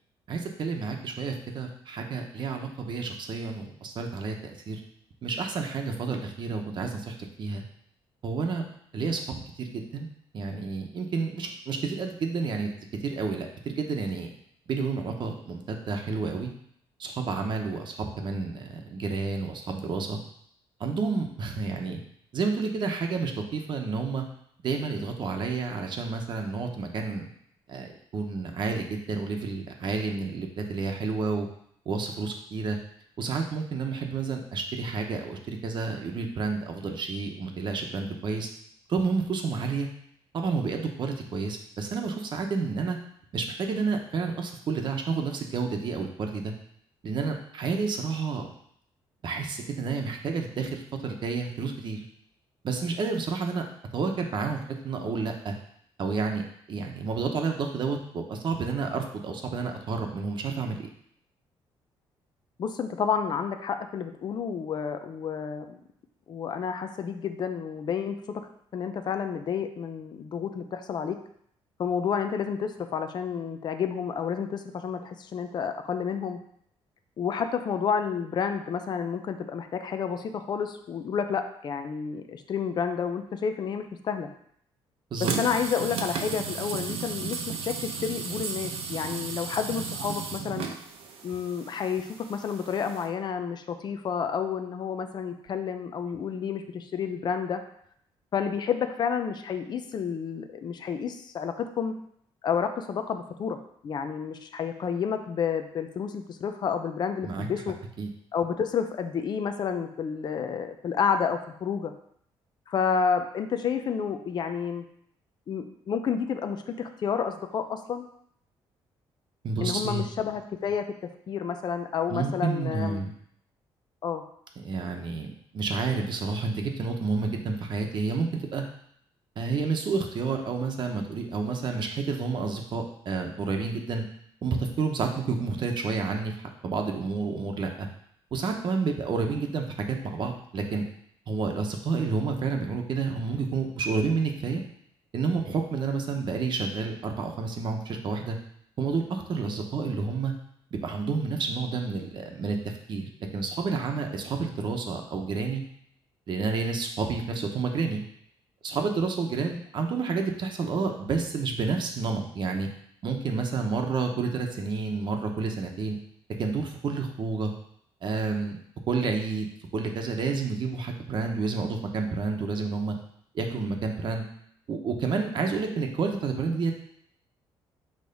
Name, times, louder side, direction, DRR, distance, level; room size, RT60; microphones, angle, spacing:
voice 1, 0.3-4.8 5.2-7.6 8.2-8.7 8.9-9.2 9.6-10.1 10.3-12.7 13.0-14.3 14.7-16.5 17.0-20.2 20.8-22.0 22.3-24.2 24.6-27.3 27.7-31.5 31.9-32.8 33.2-38.5 38.9-39.9 40.3-43.0 43.3-46.5 47.0-48.5 49.2-52.0 52.6-53.6 53.9-55.5 56.0-60.8 85.1-85.3 107.2-107.5 108.0-108.1 119.4-120.0 122.1-123.1 124.6-128.6 129.4-134.0 134.4-137.9 138.3-140.8 141.3-144.6 145.1-148.4 148.8-150.3 150.7-152.6 152.9-155.6 156.3-158.0 158.6-162.7 163.0-166.0 166.4-167.5 168.0-168.6 168.9-169.5 169.7-173.0 173.3-174.2 174.7-176.7, right 4 dB, 50° right, 3 dB, 1.0 m, -30 dB
voice 2, 62.6-65.8 66.3-71.2 71.8-76.4 77.2-84.3 85.2-90.7 91.2-97.6 98.3-101.9 102.4-103.6 103.8-107.8 108.3-111.9 112.7-114.8 115.5-118.1 119.6-120.9 121.3-123.0 124.0-124.2, left 7 dB, 45° left, 7 dB, 0.6 m, -30 dB
sound 1, 85.2-93.0, right 6 dB, 75° right, 0.9 m, -35 dB
6.7 x 3.2 x 5.3 m, 0.67 s
cardioid pair, 120°, 10 cm